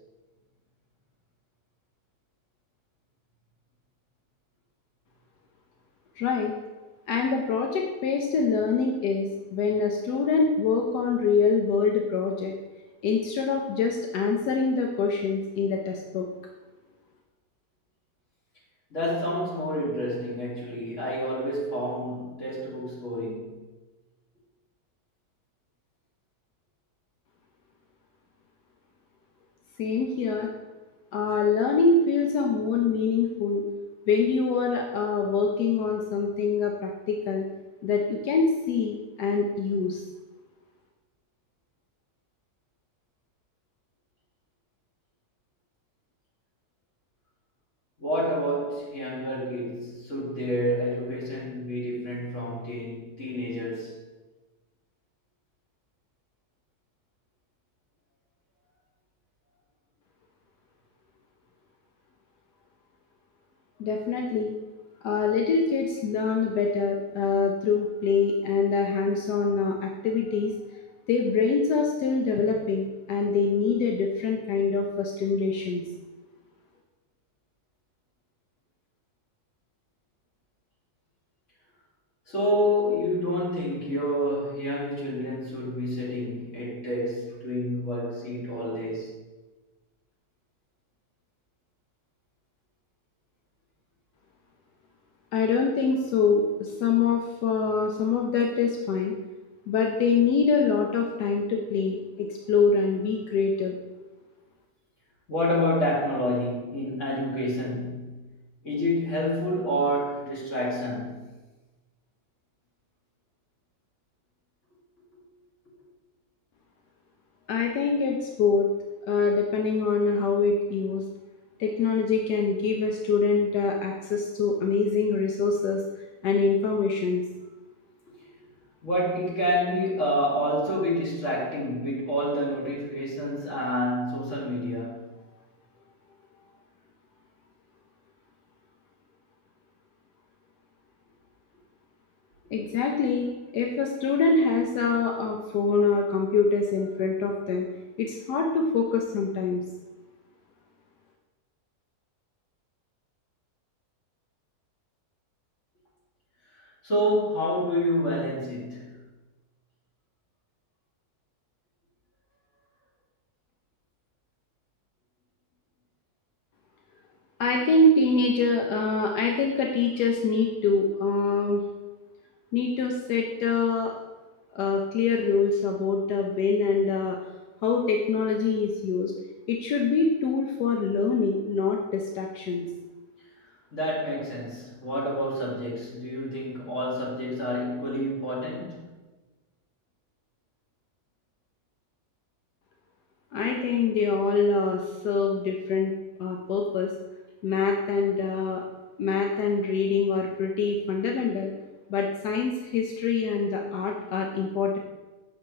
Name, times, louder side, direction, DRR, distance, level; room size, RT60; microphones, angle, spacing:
voice 1, 6.2-6.5 7.1-12.5 13.0-16.3 29.8-30.5 31.1-33.6 34.1-37.5 37.8-40.0 63.8-64.5 65.0-70.5 71.1-75.8 95.3-99.1 99.7-103.7 117.5-118.7 119.1-121.0 121.6-125.8 126.2-127.2 142.5-143.3 143.5-147.7 148.0-149.6 167.4-171.6 172.5-173.9 174.5-177.2 177.6-179.1 179.5-182.7 193.3-195.9 196.2-196.9 197.4-198.6 199.0-201.5 201.9-204.8, left 4 dB, 85° left, 1 dB, 1.2 m, -25 dB
voice 2, 18.9-23.6 48.0-54.0 82.3-89.1 105.3-108.2 108.6-111.2 115.1-115.2 128.8-135.0 156.6-159.0 183.7-188.8, equal, 50° left, -6 dB, 2.4 m, -28 dB
7.6 x 5.6 x 3.1 m, 1.2 s
omnidirectional pair, 1.7 m